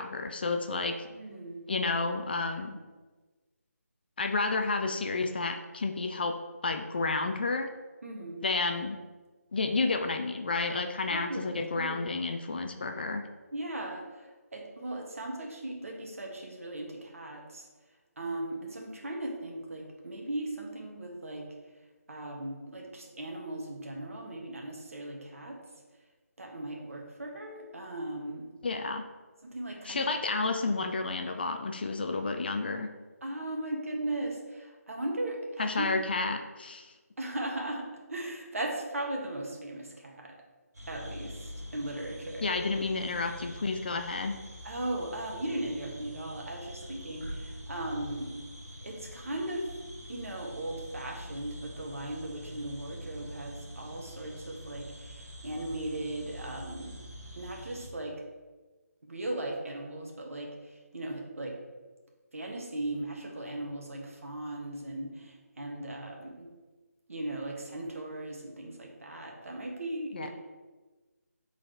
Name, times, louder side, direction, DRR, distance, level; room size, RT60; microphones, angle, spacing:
voice 1, 0.0-1.0 1.7-2.8 4.2-6.4 6.6-7.7 8.4-9.0 9.5-13.3 28.6-29.1 29.9-32.9 35.6-36.9 42.4-44.4 70.1-70.3, left 3 dB, 35° left, 6 dB, 0.4 m, -31 dB
voice 2, 1.2-1.6 8.0-8.4 11.1-12.0 13.5-17.7 18.2-21.5 22.1-25.6 26.4-28.5 29.4-30.0 33.2-35.9 37.2-40.3 40.9-42.5 44.6-48.4 48.8-49.7 50.1-57.0 57.4-58.2 59.1-61.5 62.3-66.5 67.1-70.3, right 1 dB, 60° right, 0 dB, 1.5 m, -37 dB
sound 1, 40.7-57.9, equal, 75° right, 1.8 m, -45 dB
7.4 x 4.1 x 3.2 m, 1.3 s
figure-of-eight pair, 155°, 9 cm